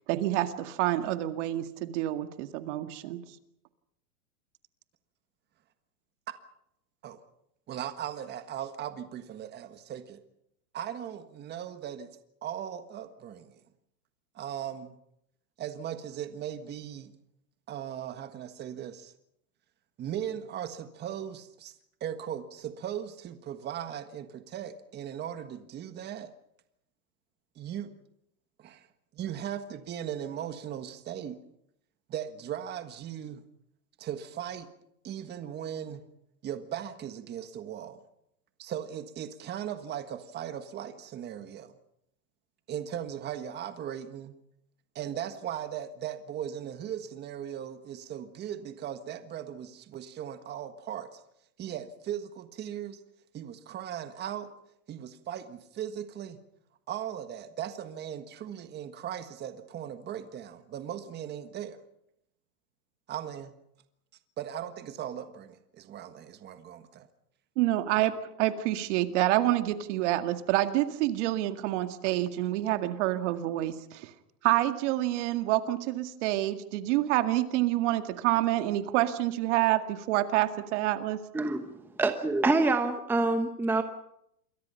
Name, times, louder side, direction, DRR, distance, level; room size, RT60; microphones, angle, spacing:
voice 1, 0.1-3.2 67.6-68.1 68.4-74.1 74.4-81.2, right 15 dB, 50° right, 8 dB, 2.1 m, -27 dB
voice 2, 7.7-10.2 10.7-12.1 12.4-13.6 14.3-14.9 15.6-17.1 17.7-19.1 20.0-21.7 22.0-26.3 27.5-27.9 28.6-28.9 29.1-31.4 32.1-33.4 34.0-34.7 35.0-36.0 36.4-38.0 38.6-41.7 42.7-44.3 44.9-51.2 51.6-53.0 53.3-54.5 54.9-56.4 56.9-61.8 63.1-63.5 64.4-67.1, right 10 dB, 20° right, 9 dB, 1.5 m, -38 dB
voice 3, 81.3-81.7 82.0-83.8, right 2 dB, 5° right, 8 dB, 1.1 m, -26 dB
28.0 x 22.5 x 5.7 m, 0.77 s
hypercardioid pair, 140°, 45 cm